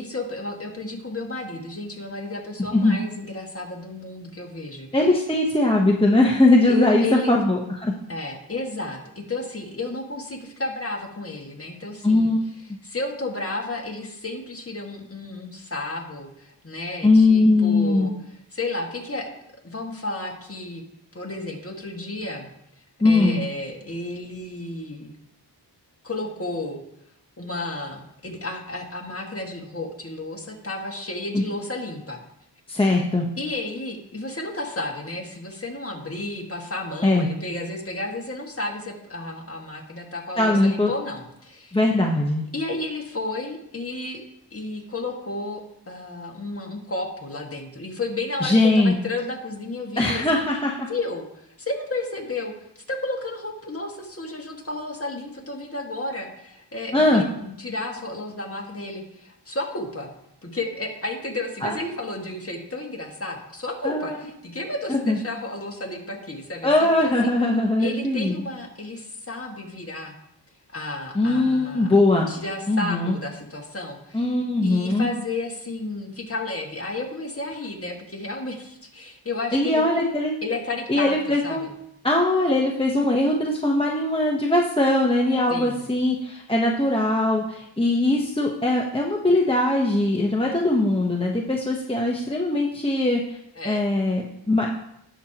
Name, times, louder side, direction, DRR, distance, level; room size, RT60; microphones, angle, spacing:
voice 1, 0.0-4.9 6.7-7.4 8.1-12.3 12.8-18.1 18.5-19.3 19.6-20.8 21.1-22.5 23.0-25.1 26.0-26.8 27.4-32.2 33.4-41.8 42.5-44.2 44.5-50.4 50.9-60.1 60.4-67.3 67.8-70.2 70.7-71.9 72.3-79.8 80.4-81.2 81.4-81.7 85.5-85.8 93.6-93.8, left 2 dB, 30° left, 0 dB, 1.9 m, -32 dB
voice 2, 4.9-7.9 12.0-12.4 17.0-18.1 23.0-23.4 31.3-31.4 32.7-33.3 37.0-37.3 40.4-40.9 41.7-42.4 48.4-48.9 50.0-50.9 56.9-57.2 61.6-61.7 63.8-64.2 64.9-65.2 66.6-68.4 71.1-72.3 72.7-73.2 74.1-75.1 79.5-80.3 80.9-81.6 82.0-93.4 93.6-94.7, left 2 dB, 10° left, -1 dB, 1.0 m, -20 dB
18.0 x 6.4 x 2.9 m, 0.80 s
wide cardioid pair, 90°, 43 cm